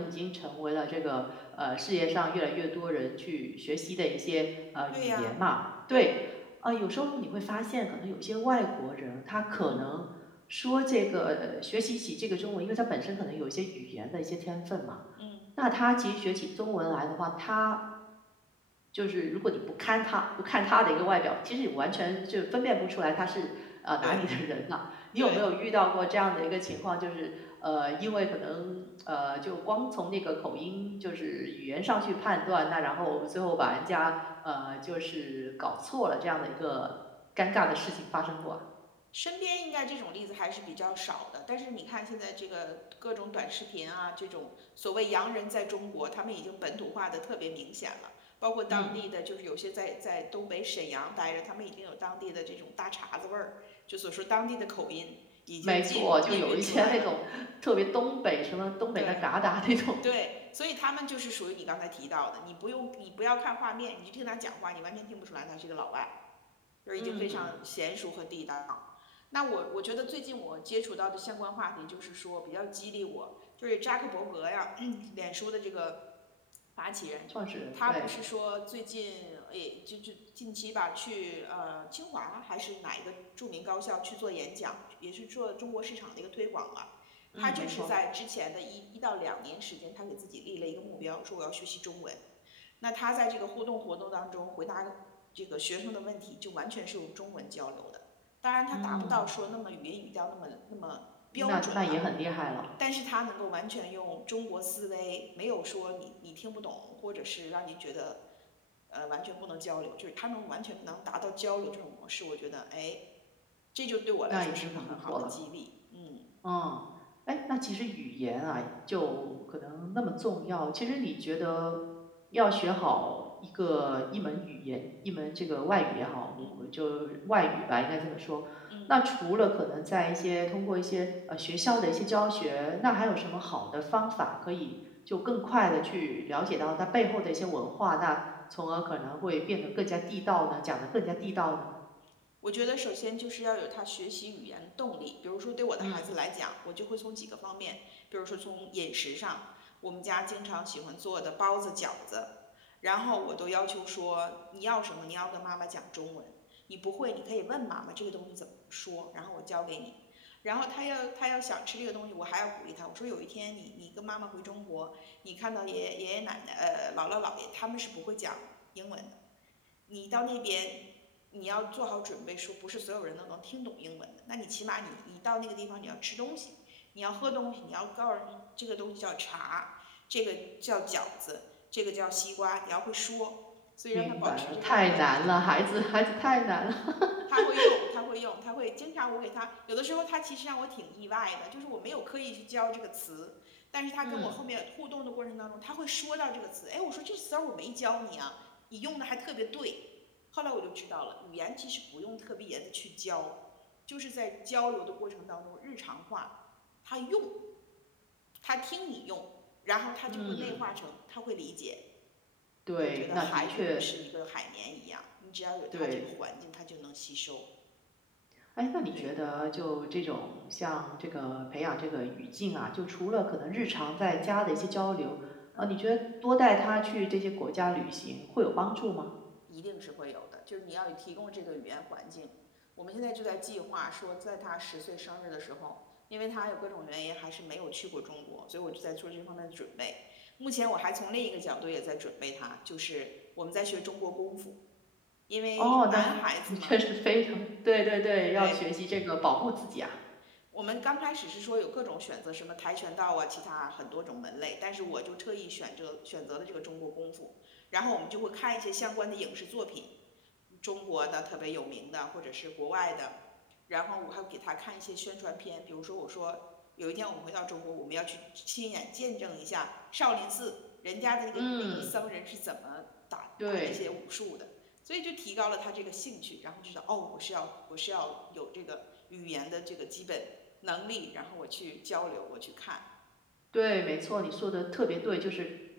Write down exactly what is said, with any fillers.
已经成为了这个呃世界上越来越多人去学习的一些呃语对呀，言嘛。对，呃，有时候你会发现，可能有些外国人他可能说这个呃学习起这个中文，因为他本身可能有一些语言的一些天分嘛。嗯，那他其实学起中文来的话，他就是如果你不看他不看他的一个外表，其实你完全就分辨不出来他是呃哪里对的人呐、你有没对，有遇到过这样的一个情况？就是呃，因为可能呃，就光从那个口音，就是语言上去判断，那然后最后把人家呃，就是搞错了这样的一个尴尬的事情发生过啊？身边应该这种例子还是比较少的。但是你看现在这个各种短视频啊，这种所谓洋人在中国，他们已经本土化的特别明显了。包括当地嗯，的，就是有些在在东北沈阳待着，他们已经有当地的这种大碴子味儿，就所说当地的口音已经没错，就进进有一些那种入出来了。特别东北什么东北的对。嘎达那种。对，所以他们就是属于你刚才提到的，你不用你不要看画面，你就听他讲话，你完全听不出来他是一个老外，就是已经非常嗯，娴熟和地道。那我我觉得最近我接触到的相关话题，就是说比较激励我，就是扎克伯格呀，脸书的这个发起人，创始人，他不是对，说最近诶就就近期吧，去呃清华还是哪一个著名高校去做演讲，也是做中国市场的一个推广嘛。他嗯，就没错，是在之前的一一到两年时间，他给自己立了一个目标，说我要学习中文。那他在这个互动活动当中回答这个学生的问题，就完全是用中文交流的。当然，他达不到说嗯，那么语音语调那么那么标那那准了，也很厉害了。但是他能够完全用中国思维，没有说你你听不懂，或者是让你觉得呃完全不能交流，就是他能完全能达到交流这种模式。我觉得哎，这就对我来说是那已经很不个很好的激错了。励。嗯。嗯，哎，那其实语言啊，就可能那么重要。其实你觉得要学好一个一门语言，一门这个外语也好，我嗯就外语吧，应该这么说。那嗯。除了可能在一些通过一些呃学校的一些教学，那还有什么好的方法可以就更快的去了解到它背后的一些文化，那从而可能会变得更加地道呢？讲得更加地道呢？我觉得首先就是要有他学习语言的动力。比如说对我的孩子嗯来讲，我就会从几个方面，比如说从饮食上，我们家经常喜欢做的包子、饺子，然后我都要求说你要什么，你要跟妈妈讲中文，你不会你可以问妈妈这个东西怎么说，然后我教给你。然后他要他要想吃这个东西，我还要鼓励他。我说有一天你你跟妈妈回中国，你看到爷爷爷爷奶奶呃姥姥姥爷他们是不会讲英文的，你到那边，你要做好准备，说不是所有人都能听懂英文的。那你起码你你到那个地方，你要吃东西，你要喝东西，你要告诉人这个东西叫茶，这个叫饺子，这个叫西瓜，你要会说，所以让他明白了，保持这个语太难了，言的孩子孩子太难了。他会用，他会用，他会经常我给他，有的时候他其实让我挺意外的，就是我没有刻意去教这个词，但是他跟我后嗯，面互动的过程当中，他会说到这个词，哎，我说这词儿我没教你啊，你用的还特别对。后来我就知道了，语言其实不用特别的去教，就是在交流的过程当中日常化，他用，他听你用，然后他就会内化嗯，成，他会理解。我觉对，得那的孩子就是一确个海绵一样，你只要有他这个对。环境，他就能吸收。哎，那你觉对。得就这种像这个培养这个语境啊，就除了可能日常在家的一些交流，啊，你觉得多带他去这些国家旅行会有帮助吗？一定是会有的，就是你要提供这个语言环境。我们现在就在计划说，在他十岁生日的时候，因为他有各种原因还是没有去过中国，所以我就在做这方面的准备。目前我还从另一个角度也在准备他，就是我们在学中国功夫，因为哦，男那的确孩子嘛。是非常对对对，要学对，习这个保护自己啊。我们刚开始是说有各种选择，什么跆拳道啊，其他很多种门类，但是我就特意选择选择了这个中国功夫，然后我们就会看一些相关的影视作品，中国的特别有名的，或者是国外的，然后我还给他看一些宣传片，比如说我说有一天我们回到中国，我们要去亲眼见证一下少林寺人家的那个那个僧嗯，人是怎么打打那些对，武术的，所以就提高了他这个兴趣，然后知道哦，我是要我是要有这个语言的这个基本能力，然后我去交流，我去看。对，没错，你说的特别对，就是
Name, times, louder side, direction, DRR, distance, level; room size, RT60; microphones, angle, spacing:
voice 1, 0.0-4.4 4.7-5.6 5.9-6.1 6.6-10.0 10.5-15.0 15.6-17.8 18.9-36.9 37.4-38.6 48.7-48.8 55.6-60.0 67.0-67.4 77.3-78.0 87.3-87.5 87.8-87.9 98.7-99.1 101.3-102.6 114.3-115.3 116.4-116.8 117.3-121.8 122.3-134.8 135.1-138.2 138.5-141.7 145.8-146.0 183.9-187.1 187.4-187.7 194.0-194.3 210.1-210.6 212.7-213.8 215.7-216.0 218.6-225.2 225.6-229.1 245.6-246.1 246.5-250.0 271.3-271.9 273.4-273.8 283.5-285.5, equal, 5° right, 0 dB, 0.7 m, -31 dB
voice 2, 4.9-5.4 5.9-6.1 9.7-9.9 15.2-15.5 20.8-21.0 24.0-24.3 25.2-25.4 39.1-55.2 55.5-57.1 59.0-59.2 60.0-60.3 60.5-66.1 66.9-68.8 69.1-73.3 73.6-75.9 76.8-84.8 85.0-92.2 92.5-94.9 95.3-98.0 98.4-101.0 101.3-102.0 102.8-108.1 108.9-113.0 113.7-116.2 126.4-126.6 128.7-128.9 133.0-133.2 142.4-152.3 152.6-168.5 168.8-169.1 169.9-170.8 171.3-181.4 181.7-183.3 183.8-185.3 187.3-198.3 198.7-199.8 200.3-203.3 203.9-206.3 206.9-207.3 208.4-209.2 209.6-211.8 212.8-217.4 218.9-219.1 225.5-225.8 229.5-232.3 232.8-235.7 236.1-243.1 243.4-244.5 245.3-246.7 248.3-248.6 250.5-259.9 260.5-263.1 263.7-266.4 266.8-270.6 270.8-272.9 273.1-274.5 274.9-278.8 279.1-280.3 280.6-282.8, left 5 dB, 75° left, 7 dB, 0.5 m, -36 dB
12.0 x 5.0 x 2.3 m, 1.1 s
head